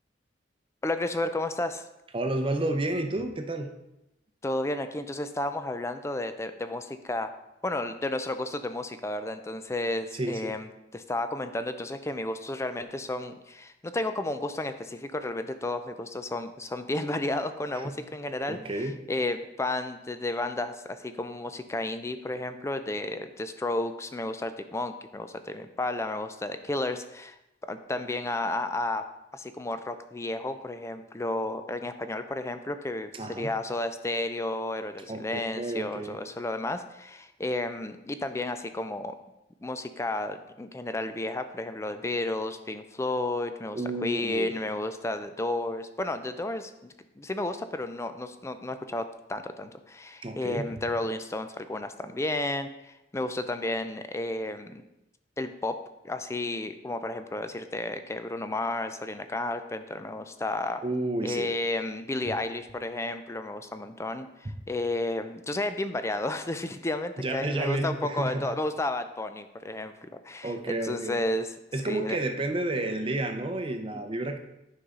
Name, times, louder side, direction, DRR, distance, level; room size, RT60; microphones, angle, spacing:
voice 1, 0.8-1.8 4.4-7.3 7.6-27.4 27.7-29.0 29.3-39.1 39.6-54.8 55.4-55.8 56.0-60.8 61.2-71.5 71.9-72.2, left 2 dB, 15° left, 9 dB, 0.4 m, -32 dB
voice 2, 2.1-3.8 10.1-10.6 17.7-17.9 18.5-19.0 33.1-33.5 35.1-36.2 43.7-44.5 50.2-50.7 60.8-61.5 62.3-62.4 64.4-64.6 67.2-68.5 70.4-71.2 71.7-74.4, right 2 dB, 30° right, 6 dB, 0.7 m, -31 dB
9.7 x 5.5 x 3.7 m, 0.91 s
head